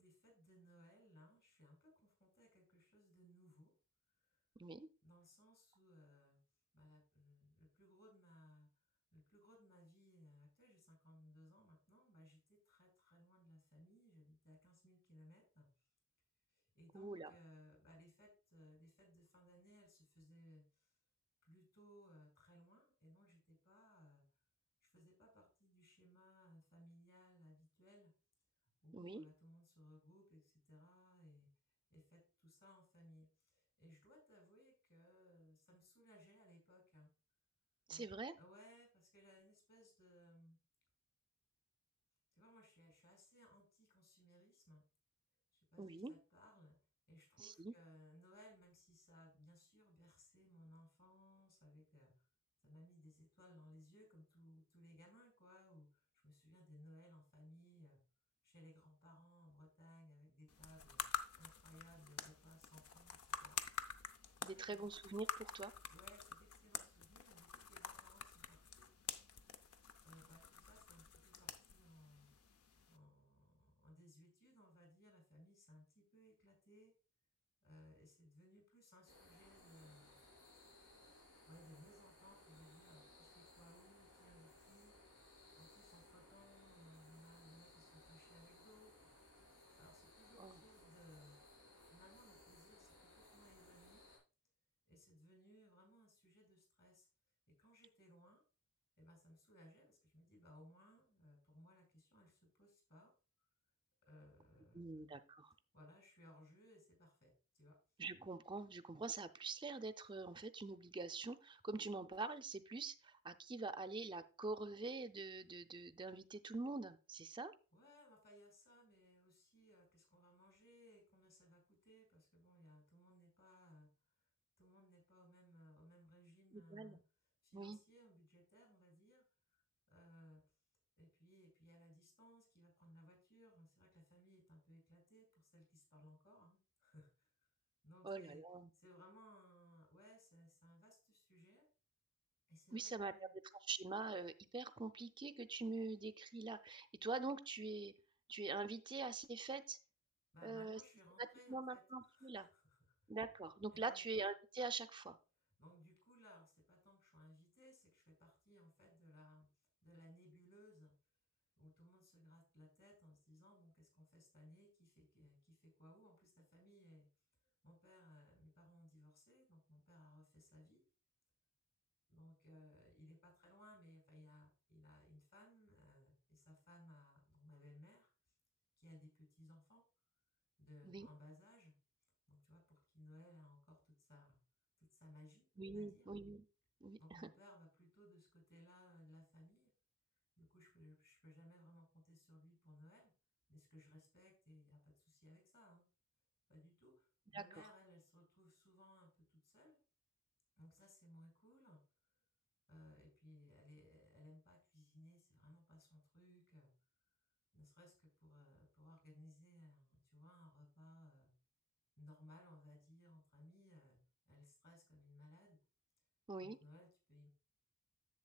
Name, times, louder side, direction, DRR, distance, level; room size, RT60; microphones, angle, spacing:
voice 1, 0.0-3.7 5.0-6.4 6.7-8.7 9.1-15.7 16.7-20.6 21.4-24.2 24.9-28.1 28.8-31.5 31.9-37.1 37.9-38.0 38.4-40.6 42.3-44.8 45.7-46.8 47.1-52.1 52.6-55.9 56.2-58.0 58.4-61.1 61.4-63.8 64.5-64.9 65.9-68.9 70.0-72.3 72.9-76.9 77.6-80.2 81.5-85.0 85.6-88.9 89.8-91.4 91.9-94.1 94.9-97.1 97.5-98.4 99.0-103.1 104.1-105.1 105.7-107.8 117.7-123.9 124.6-127.0 127.4-129.2 129.9-130.4 131.0-137.3 137.8-138.4 138.8-141.6 142.5-143.4 150.3-152.8 153.7-154.0 155.6-159.5 159.8-160.9 161.6-167.1 167.6-170.8 172.1-178.1 178.8-179.8 180.6-181.8 182.3-184.4 184.8-186.1 187.0-189.7 190.4-193.1 193.5-195.8 196.5-199.8 200.6-201.8 202.7-206.7 207.5-211.3 212.0-214.0 214.3-215.6 216.4-217.3, left 1 dB, 45° left, 2 dB, 5.2 m, -64 dB
voice 2, 16.9-17.3 28.9-29.2 37.9-38.3 45.8-46.1 47.4-47.7 64.4-65.7 90.4-90.6 104.7-105.5 108.0-117.5 126.5-127.0 127.5-127.8 138.0-138.7 142.7-143.3 143.7-147.9 148.3-149.8 150.4-150.8 151.2-152.5 153.1-155.2 180.8-181.1 185.6-186.4 186.8-187.3 197.3-197.4 216.3-216.6, right 3 dB, 20° right, 11 dB, 0.5 m, -45 dB
sound 1, 60.5-73.0, left 8 dB, 70° left, 0.6 m, -49 dB
Rivers and crickets in Chinese town (Songpan), 79.1-94.2, left 1 dB, 90° left, 4.8 m, -64 dB
10.5 x 7.7 x 2.3 m, 0.34 s
head